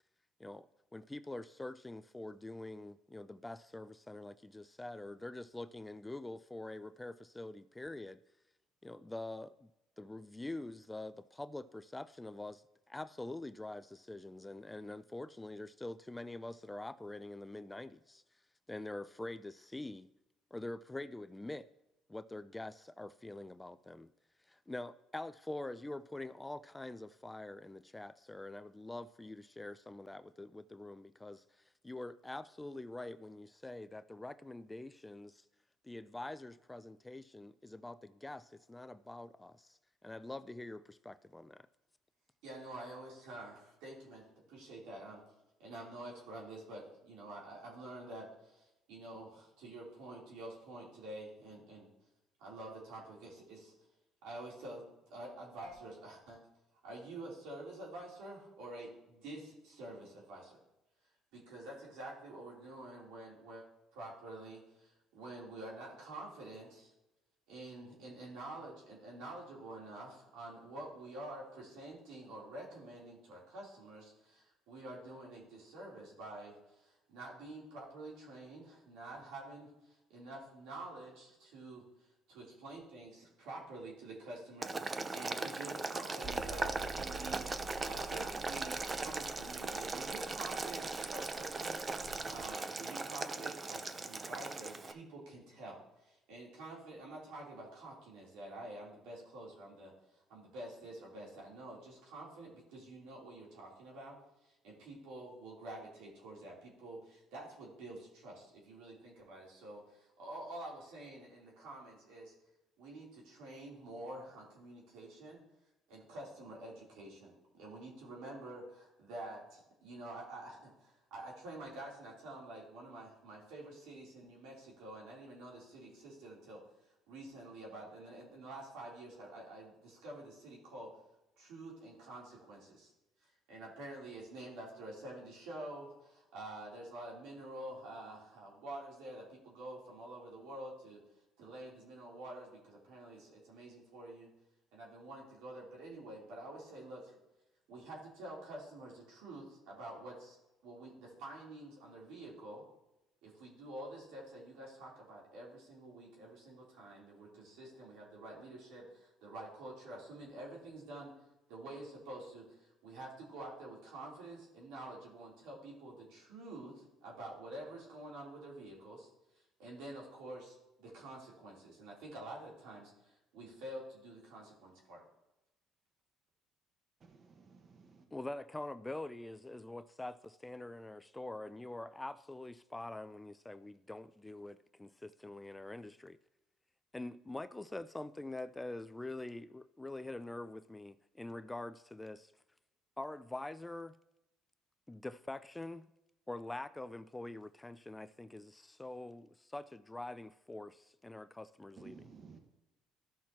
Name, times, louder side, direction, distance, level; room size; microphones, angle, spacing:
voice 1, 0.4-8.2 8.8-9.7 10.0-12.6 12.9-18.2 18.7-20.1 20.5-21.7 22.1-24.1 24.5-35.4 35.8-41.6 178.1-186.2 186.9-192.3 193.0-194.0 194.9-195.9 196.3-202.0, left 2 dB, 15° left, 0.4 m, -45 dB
voice 2, 42.4-44.2 44.5-45.2 45.6-51.9 52.4-53.7 54.2-56.4 56.8-60.6 61.3-63.6 63.9-66.9 67.5-81.8 82.3-91.7 92.3-99.9 100.3-104.2 104.4-112.3 112.8-115.4 115.9-126.6 127.1-130.9 131.4-132.9 133.5-141.0 141.4-144.3 144.7-147.1 147.7-150.4 150.6-152.6 153.2-161.1 161.5-169.1 169.6-175.0, right 2 dB, 85° right, 3.3 m, -48 dB
Boiling, 84.6-94.9, right 3 dB, 30° right, 0.7 m, -39 dB
sound 1, 86.2-92.5, right 3 dB, 10° right, 2.1 m, -51 dB
voice 3, 177.0-178.1 201.8-202.4, right 5 dB, 45° right, 1.3 m, -55 dB
13.5 x 5.9 x 2.9 m
cardioid pair, 90°, 0 cm